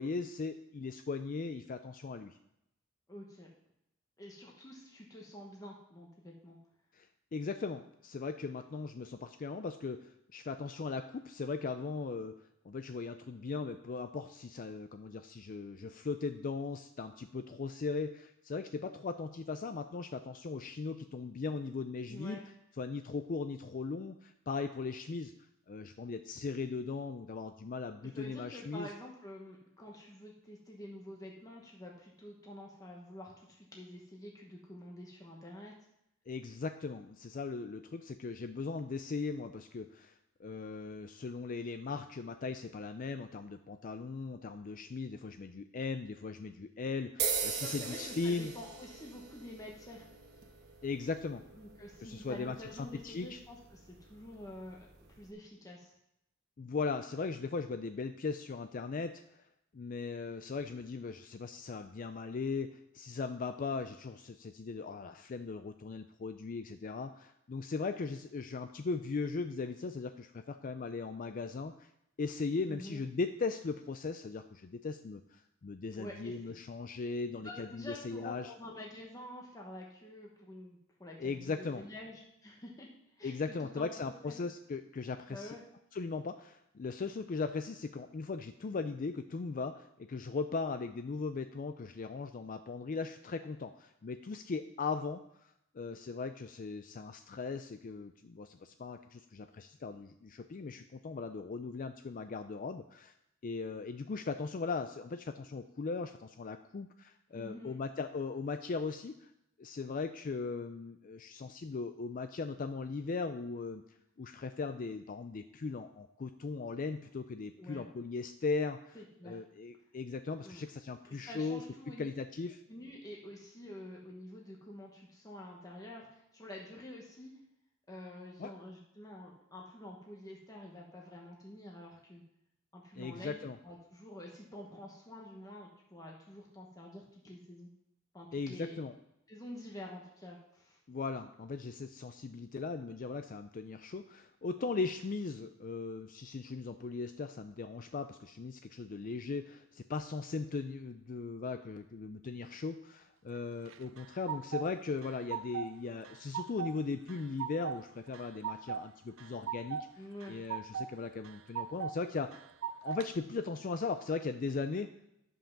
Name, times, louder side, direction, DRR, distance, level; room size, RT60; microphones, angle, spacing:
voice 1, 0.0-2.4 6.9-12.3 12.6-22.4 22.8-25.3 25.7-28.9 36.3-40.1 40.4-48.5 50.8-51.4 52.0-53.4 56.6-59.4 59.7-71.9 72.2-78.5 81.2-81.8 83.2-85.5 85.9-103.1 103.4-109.3 109.6-113.8 114.2-119.0 119.2-121.6 122.0-122.6 128.4-128.5 133.0-133.6 138.3-138.9 140.9-159.9 160.3-162.4 162.8-164.9, left 4 dB, 45° left, 8 dB, 0.4 m, -38 dB
voice 2, 3.1-3.5 4.2-6.6 22.1-22.5 28.1-35.7 47.6-50.1 51.6-55.9 72.7-73.0 76.0-76.5 77.4-84.4 85.3-85.6 107.3-107.8 117.6-117.9 118.9-119.4 120.4-120.6 121.0-122.1 122.7-127.3 127.9-132.2 132.7-133.4 133.6-137.7 138.1-138.8 139.3-140.8 160.0-160.4, left 1 dB, 20° left, -2 dB, 1.1 m, -48 dB
sound 1, 47.2-55.3, right 6 dB, 55° right, 1.2 m, -41 dB
sound 2, 153.7-154.7 155.0-155.7 156.0-156.7 157.1-157.8 158.1-158.8 159.2-159.9 160.2-160.9 161.2-161.9 162.3-163.1, right 7 dB, 85° right, 0.5 m, -38 dB
10.0 x 5.5 x 5.9 m, 0.80 s
head